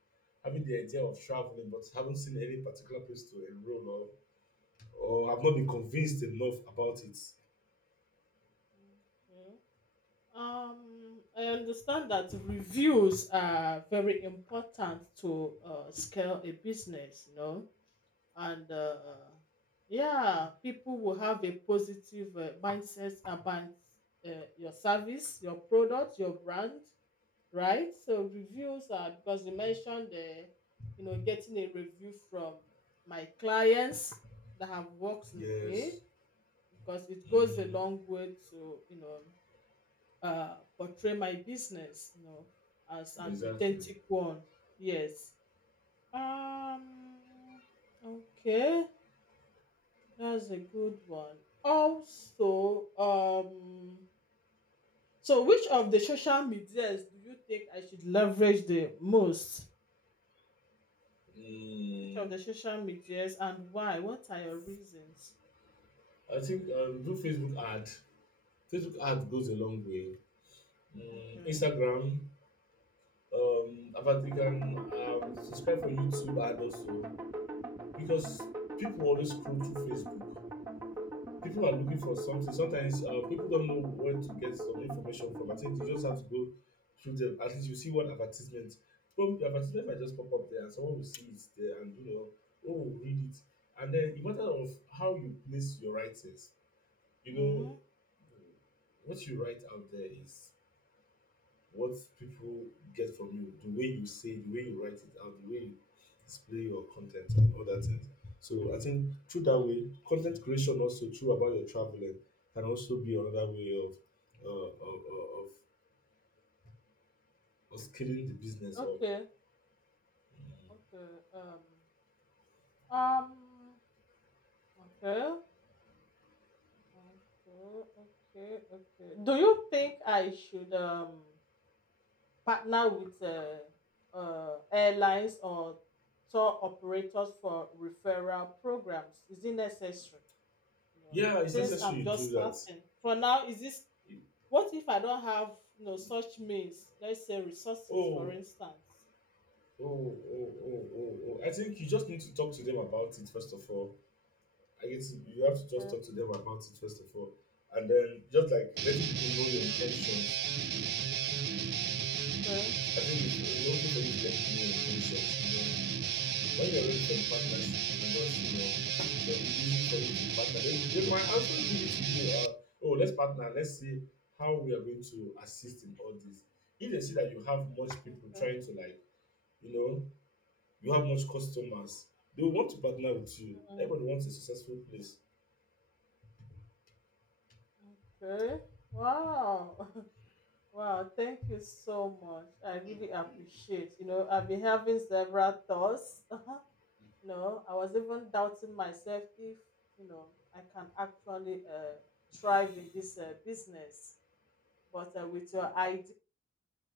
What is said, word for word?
having the idea of traveling, but haven't seen any particular place to enroll, or or have not been convinced enough about it. Mm. Um, I understand that reviews are very important to uh, scale a business, you know, and uh, yeah, people will have a positive uh, mindset about uh, your service, your product, your brand, right? So reviews are, because you mentioned the, you know, getting a review from my clients that have worked with Yes. me, because it goes a long way to, you know, uh portray my business, you know, as an Exactly. authentic one. Yes. Um okay, that's a good one. Also, um so which of the social medias do you think I should leverage the most? Which of Mm, the social medias and why? What are your reasons? I think um, do Facebook ad. Facebook ad goes a long way. Mm, Okay. Instagram. Um, about you can um, subscribe for YouTube ad also, because people always scroll through Facebook. People are looking for something. Sometimes uh, people don't know where to get some information from. I think you just have to go through them. At least you see what advertisement. From the advertisement might just pop up there, and someone will see it there, and you know, oh, read it. And then the matter of how you place your writings. You know, Mm-hmm. what you write out there is what people get from you. The way you say, the way you write it out, the way you display your content and all that things. So I think through that way, content creation also true about your traveling can also be another way of uh, of, of, of scaling the business up. Okay. Okay. Um um okay. Okay, okay, okay. Do you think I should um partner with uh, uh airlines or tour operators for referral programs? Is it necessary? You know, Yeah, it's since I'm necessary to just do that. starting. For now, is this, what if I don't have, you know, such means, let's say resources, for Oh, instance? oh, oh, oh, oh, oh. I think you just need to talk to them about it first of all. I guess you have to just Okay. talk to them about it first of all, and then just like let people know your intentions. Okay. I think it's, it's okay for you to let people know your intentions. You know, when you're ready for the partnership, you can just you know, it'll be easy for you to partner. They, they might also give it to you. Uh, oh, let's partner. Let's see how we are going to assist in all this. If they see that you have much people Okay. trying to like, you know, you have much customers, they will want to partner with you. Mm, Everybody wants a successful place. okay. Wow. Wow, thank you so much. I really appreciate. You know, I've been having several thoughts. No, I was even doubting myself if, you know, I can actually uh, thrive in this uh, business. But uh, with your idea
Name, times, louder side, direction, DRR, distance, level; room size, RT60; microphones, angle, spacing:
voice 1, 0.4-4.1 4.8-7.3 29.6-29.7 30.8-31.3 35.3-36.0 37.2-37.7 43.2-43.9 61.3-62.3 66.3-68.0 68.7-70.1 70.9-72.3 73.3-77.1 78.0-78.4 78.8-80.2 81.4-86.5 87.0-88.7 89.2-92.3 92.6-93.3 93.8-96.3 97.3-97.7 98.4-98.5 99.0-100.3 101.7-101.9 102.2-105.7 106.3-108.1 108.4-112.1 112.6-113.9 114.4-115.5 117.7-119.0 120.4-120.5 141.1-142.7 144.1-144.2 146.0-146.1 147.9-148.3 149.8-153.9 154.8-157.3 157.7-160.4 163.0-165.8 166.6-172.5 172.8-174.0 174.4-176.3 176.8-178.9 179.6-180.1 180.8-182.0 182.3-185.1 188.9-189.0 191.4-191.5 192.9-193.0 193.3-193.4, left 1 dB, 50° left, 5 dB, 2.0 m, -35 dB
voice 2, 10.3-17.6 18.4-19.3 19.9-23.7 24.2-26.8 27.5-30.5 31.0-32.6 33.1-34.1 34.6-35.9 36.9-39.2 40.2-42.4 42.9-43.3 43.6-44.4 44.8-45.3 46.1-47.6 48.0-48.9 50.2-51.4 51.6-54.0 55.2-59.6 62.1-65.3 71.1-71.6 97.4-97.7 118.7-119.2 120.9-121.6 122.9-123.7 124.8-125.4 127.0-127.1 127.5-128.1 128.3-131.2 132.5-133.7 134.1-135.7 136.3-140.1 141.1-141.2 141.5-142.5 143.0-143.8 144.5-145.5 145.8-147.8 148.2-148.7 155.8-155.9 162.2-162.7 178.3-178.4 183.7-183.9 187.8-187.9 188.2-188.6 188.9-190.0 190.7-196.6 197.2-199.5 200.0-200.3 200.5-202.0 202.3-203.9 204.9-206.1, left 2 dB, 25° left, 2 dB, 0.9 m, -34 dB
sound 1, 74.2-86.2, right 1 dB, 20° right, 1.4 m, -42 dB
Guitar, 158.8-172.5, right 9 dB, 60° right, 0.6 m, -34 dB
9.4 x 6.3 x 3.1 m, 0.31 s
head